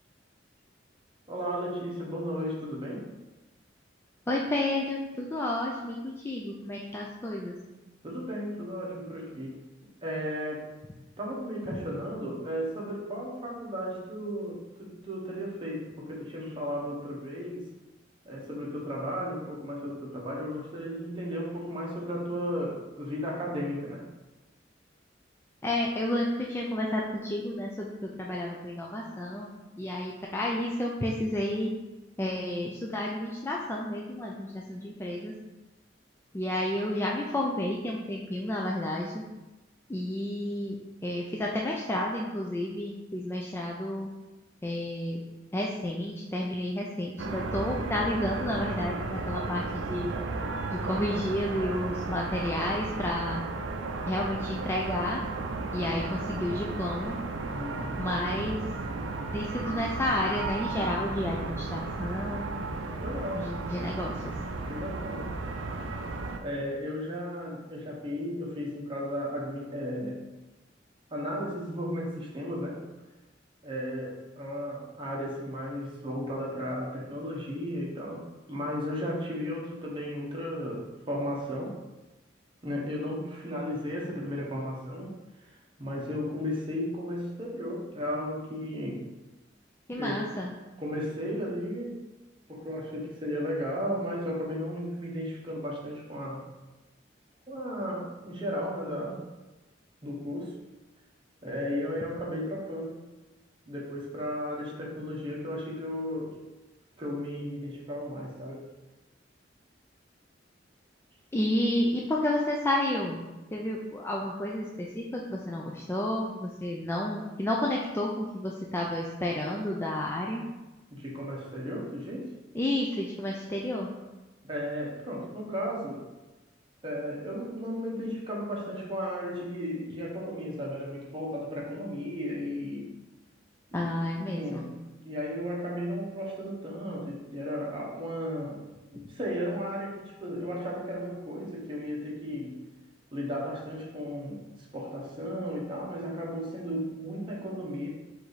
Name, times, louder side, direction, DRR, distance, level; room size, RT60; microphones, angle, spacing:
voice 1, 1.3-3.0 8.0-9.6 10.0-10.7 11.2-17.6 18.2-24.0 57.5-58.0 63.0-63.5 64.6-65.3 66.4-70.2 71.1-72.8 73.6-81.8 82.6-85.1 85.5-89.0 89.9-90.2 90.8-92.0 92.5-96.4 97.5-99.2 100.0-100.5 101.4-103.0 103.7-106.3 107.0-108.7 120.9-122.3 124.4-126.0 126.8-132.9 133.7-134.7 135.0-138.6 138.9-142.6 143.1-144.4 144.7-147.9, equal, 30° right, -3 dB, 1.0 m, -34 dB
voice 2, 4.3-7.6 25.6-31.7 32.2-35.3 36.3-39.2 39.9-44.1 44.6-45.2 45.5-50.1 50.7-53.4 54.1-55.2 55.7-57.2 58.0-58.7 59.3-62.5 63.3-64.3 89.9-90.5 111.3-113.3 113.5-120.4 122.5-123.9 133.7-134.7, left 1 dB, 15° left, -2 dB, 0.3 m, -31 dB
sound 1, 47.2-66.4, right 3 dB, 90° right, 0.5 m, -34 dB
4.7 x 2.6 x 4.0 m, 1.1 s
head